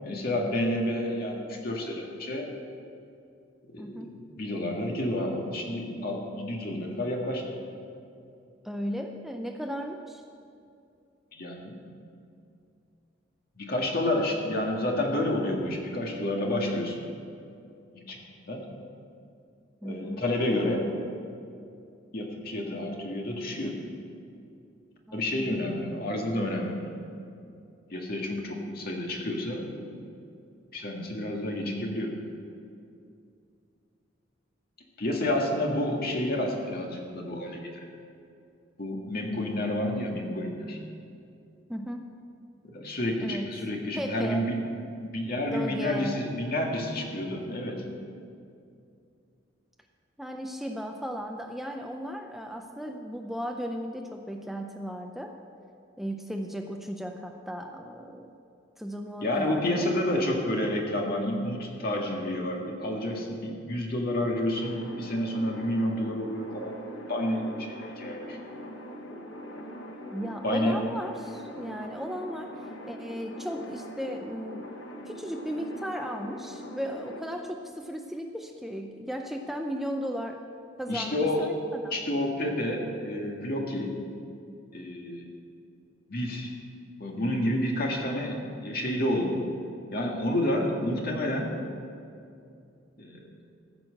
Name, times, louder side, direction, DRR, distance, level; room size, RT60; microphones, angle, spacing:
voice 1, 0.0-2.5 3.7-7.5 11.3-11.8 13.6-17.0 17.9-18.2 18.5-18.6 19.8-20.8 22.1-23.7 25.1-27.0 27.9-29.9 30.7-32.1 35.0-37.8 38.8-40.8 42.6-44.6 45.0-47.8 59.2-68.4 70.4-70.8 80.9-81.5 81.9-83.9 84.7-85.3 86.1-86.5 87.0-89.3 89.9-91.5 93.0-93.3, left 1 dB, 55° left, 0 dB, 1.9 m, -30 dB
voice 2, 3.8-4.1 8.6-10.2 19.8-20.2 25.1-25.7 28.3-28.7 41.7-42.0 43.2-43.5 44.0-44.5 45.5-46.3 50.2-55.3 56.0-58.3 58.8-59.9 70.1-74.7 75.1-80.4 80.8-81.8, equal, ahead, 3 dB, 0.5 m, -36 dB
sound 1, 64.5-77.2, equal, 85° left, 1.3 m, -42 dB
15.0 x 6.1 x 7.7 m, 2.5 s
head